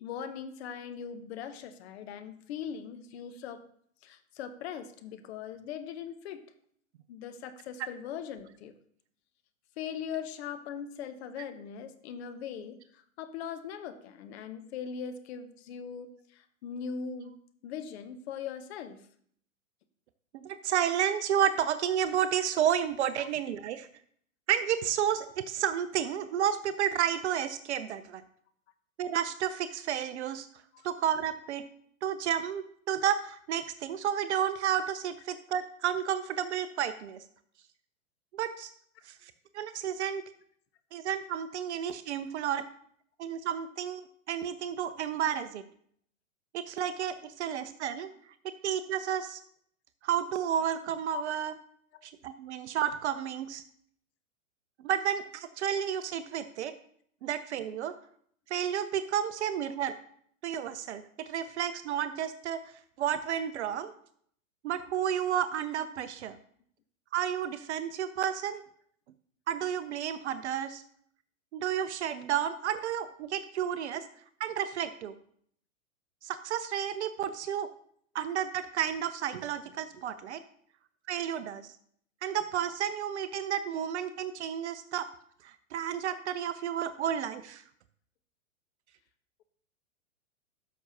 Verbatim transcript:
warning sign you brushed aside, and feelings you sup- suppressed because they didn't fit the successful version of you. Failure sharpens self awareness in a way applause never can, and failures gives you new vision for yourself. That silence you are talking about is so important in life, and it's so it's something most people try to escape that one. We rush to fix failures, to cover up it, to jump to the next thing, so we don't have to sit with the uncomfortable quietness. But stillness isn't isn't something any shameful or in something anything to embarrass it. It's like a it's a lesson. It teaches us how to overcome our sh- I mean shortcomings. But when actually you sit with it, that failure, failure becomes a mirror to yourself. It reflects not just uh, what went wrong, but who you are under pressure. Are you a defensive person? Or do you blame others? Do you shut down? Or do you get curious and reflective? Success rarely puts you under that kind of psychological spotlight. Failure does. And the person you meet in that moment can change the trajectory of your whole life.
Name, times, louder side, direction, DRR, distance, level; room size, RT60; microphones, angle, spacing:
voice 1, 0.0-3.6 4.0-6.4 7.1-8.7 9.8-17.3 17.6-19.0 23.2-23.3 30.7-30.9 51.1-51.4 51.9-52.0, left 7 dB, 50° left, 10 dB, 0.9 m, -40 dB
voice 2, 20.3-23.9 24.5-28.2 29.0-30.5 30.8-31.6 32.0-37.2 38.3-38.7 39.1-40.2 40.9-42.6 43.2-45.6 46.5-48.1 48.6-49.4 50.0-51.5 52.0-53.6 54.8-56.7 57.2-57.9 58.5-59.9 60.4-62.6 63.0-63.9 64.6-66.4 67.1-68.6 69.5-70.8 71.5-74.0 74.4-75.1 76.2-77.7 78.1-80.4 81.1-81.6 82.2-85.1 85.4-87.6, right 9 dB, 55° right, 12 dB, 0.6 m, -31 dB
12.5 x 5.9 x 2.7 m, 0.63 s
hypercardioid pair, 115°, 41 cm